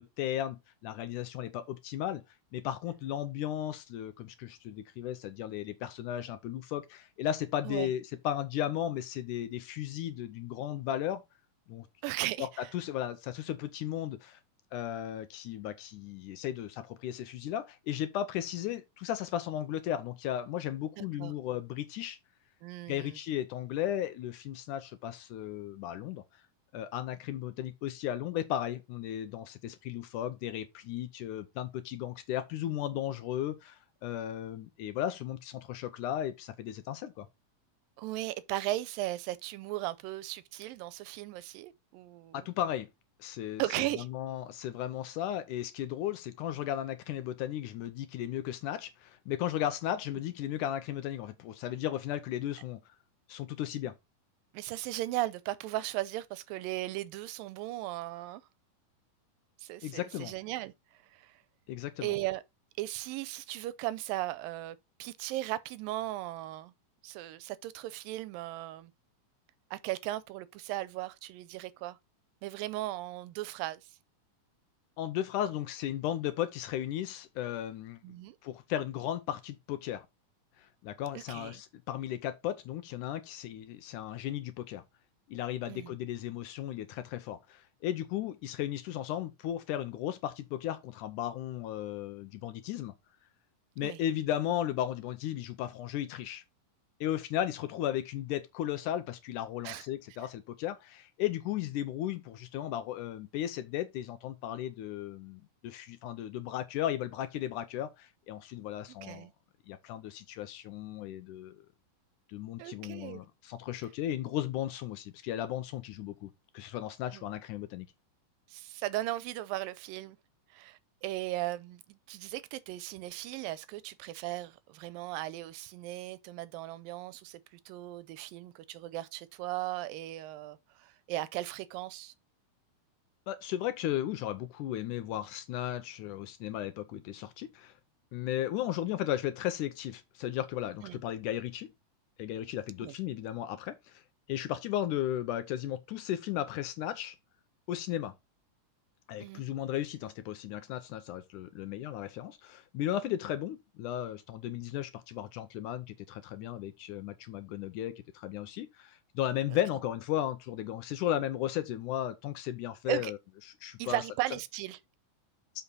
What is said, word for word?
terme, la réalisation elle est pas optimale, mais par contre l'ambiance, le comme ce que je te décrivais, c'est-à-dire les les personnages un peu loufoques et là c'est pas Ouais. des c'est pas un diamant, mais c'est des des fusils de d'une grande valeur. Donc tu OK. as tout ce voilà, tu as tout ce petit monde, heu, qui, bah, qui essaye de s'approprier ces fusils-là et j'ai pas précisé, tout ça, ça se passe en Angleterre, donc il y a moi j'aime beaucoup D'accord. l'humour, heu, british. Guy Mmh. Ritchie est anglais, le film Snatch se passe, heu, bah, à Londres, heu, Anna-Crime Botanique aussi à Londres et pareil, on est dans cet esprit loufoque, des répliques, heu, plein de petits gangsters plus ou moins dangereux, hem et voilà, ce monde qui s'entrechoque là et puis ça fait des étincelles, quoi. Ouais et pareil, ce cet humour un peu subtil dans ce film aussi? Ah Ou tout pareil, c'est c'est OK. vraiment c'est vraiment ça et ce qui est drôle, c'est quand je regarde Anna-Crime Botanique, je me dis qu'il est mieux que Snatch, mais quand je regarde Snatch, je me dis qu'il est mieux qu'Anna-Crime Botanique, en fait, pour ça veut dire au final que les deux sont sont tout aussi bien. Mais ça, c'est génial de pas pouvoir choisir parce que les les deux sont bons, heu c'est c'est c'est Exactement. génial Exactement. et heu et si si tu veux comme ça, heu, pitcher rapidement ce cet autre film, heu, à quelqu'un pour le pousser à le voir, tu lui dirais quoi? Mais vraiment en deux phrases. En deux phrases, donc c'est une bande de potes qui se réunissent, hem, Mmh mh. pour faire une grande partie de poker. D'accord? Et c'est un OK. c parmi les quatre potes, donc il y en a un qui c'est c'est un génie du poker. Il arrive à Mmh mh. décoder les émotions, il est très, très fort et du coup, ils se réunissent tous ensemble pour faire une grosse partie de poker contre un baron, heu, du banditisme. Mais Oui. évidemment, le baron du banditisme, il joue pas franc jeu, il triche et au final, il se retrouve avec une dette colossale parce qu'il a relancé et cetera, c'est le poker et du coup, il se débrouille pour justement, bah, re heu, payer cette dette et ils entendent parler de, mmh, de fu enfin de de braqueurs, ils veulent braquer des braqueurs et ensuite voilà, OK. sans il y a plein de situations et de de mondes qui vont, heu, OK. s'entrechoquer et une grosse bande son aussi, parce qu'il y a la bande son qui joue beaucoup, que ce soit dans Snatch Mmh. ou Anna-Crime Botanique. Ça donne envie de voir le film et hem, tu disais que tu étais cinéphile. Est-ce que tu préfères vraiment aller au ciné, te mettre dans l'ambiance ou c'est plutôt des films que tu regardes chez toi et heu et à quelle fréquence? Bah, c'est vrai que oui, j'aurais beaucoup aimé voir Snatch, heu, au cinéma à l'époque où il était sorti, mais oui, aujourd'hui, en fait, ouais, je vais être très sélectif. Ça veut dire que voilà, donc je te Mmh. parlais de Guy Ritchie et Guy Ritchie, il a fait d'autres Oui. films évidemment après et je suis parti voir de bah, quasiment tous ses films après Snatch au cinéma. Avec Mmh. plus ou moins de réussite, hein, c'était pas aussi bien que Snatch, Snatch ça reste le le meilleur, la référence, mais il en a fait des très bons. Là, heu, c'était en deux mille dix-neuf, je suis parti voir Gentleman qui était très, très bien avec, heu, Matthew McConaughey qui était très bien aussi. Dans la même veine OK. encore une fois, hein, toujours des gangs c'est toujours la même recette et moi tant que c'est bien fait, OK. heu, je je suis Il pas varie ça pas les ça styles?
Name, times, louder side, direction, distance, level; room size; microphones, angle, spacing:
voice 1, 0.0-2.2 2.5-11.2 11.7-11.9 12.4-12.5 12.7-14.4 14.7-22.2 22.9-26.2 26.7-37.3 42.3-42.9 43.2-43.6 44.0-52.8 53.3-53.9 59.8-60.3 61.7-62.1 75.0-78.0 78.4-80.1 80.6-84.8 85.3-92.9 93.8-96.4 97.0-109.3 109.7-111.6 112.3-117.9 133.3-137.7 138.1-141.7 142.2-144.0 144.3-147.2 147.7-148.1 149.1-163.2 163.6-164.0, left 12 dB, 75° left, 2.0 m, -35 dB
voice 2, 12.0-12.7 21.0-21.3 22.6-23.2 38.0-42.5 43.6-44.1 54.5-58.4 59.6-60.7 61.1-61.4 62.0-62.4 62.8-66.7 67.0-68.9 69.7-72.0 72.4-73.9 78.0-78.4 81.2-81.6 85.7-86.0 93.8-94.0 99.6-99.8 109.0-109.3 112.6-113.2 117.1-117.2 118.5-120.2 120.5-132.1 140.8-141.0 142.8-142.9 149.2-149.4 159.5-159.6 162.9-163.1 163.8-164.8, right 16 dB, 85° right, 2.3 m, -37 dB
7.1 x 5.6 x 4.0 m
omnidirectional pair, 4.0 m